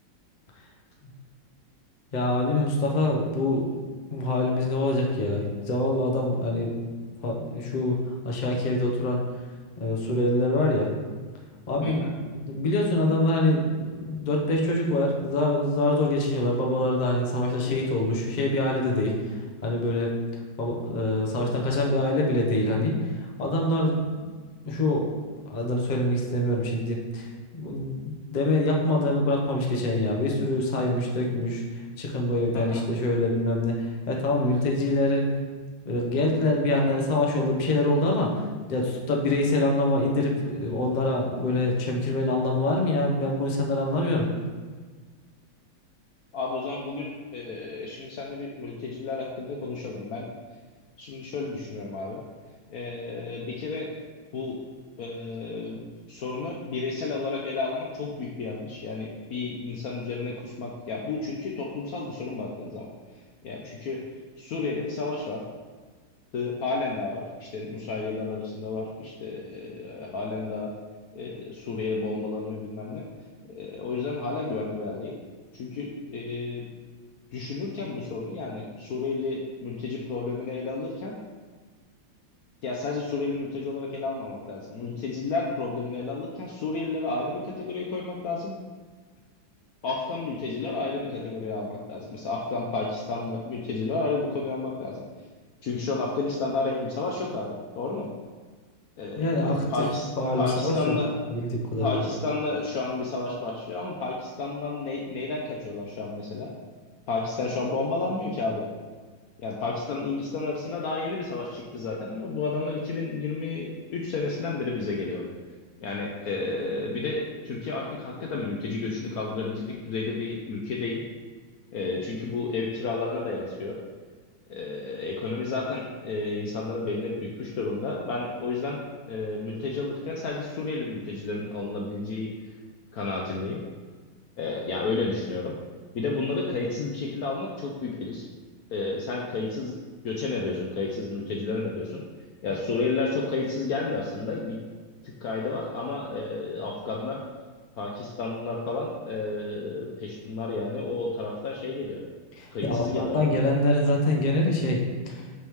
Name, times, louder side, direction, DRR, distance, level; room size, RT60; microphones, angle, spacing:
voice 1, 2.1-3.8 4.1-6.7 7.2-9.2 9.8-10.9 11.7-20.1 20.6-24.3 24.6-25.1 25.5-35.3 35.8-44.3 99.2-99.6 100.2-101.0 101.3-102.0 152.4-155.4, left 1 dB, 50° left, -1 dB, 0.5 m, -25 dB
voice 2, 46.3-50.3 51.0-52.3 52.7-53.9 54.3-54.6 55.0-55.8 56.1-62.9 63.4-64.0 64.4-65.4 66.3-70.7 71.1-73.0 73.4-75.1 75.5-76.7 77.3-81.1 82.6-88.5 89.8-95.0 95.6-98.1 99.0-100.1 100.4-101.1 101.8-106.5 107.1-108.7 109.4-115.2 115.8-121.0 121.7-123.8 124.5-128.8 129.1-132.3 132.9-133.6 134.4-135.6 135.9-138.2 138.7-139.8 140.0-142.0 142.4-144.6 145.0-147.2 147.8-152.0 152.5-153.4, left 3 dB, 70° left, -1 dB, 0.9 m, -31 dB
9.4 x 3.5 x 3.1 m, 1.5 s
omnidirectional pair, 2.1 m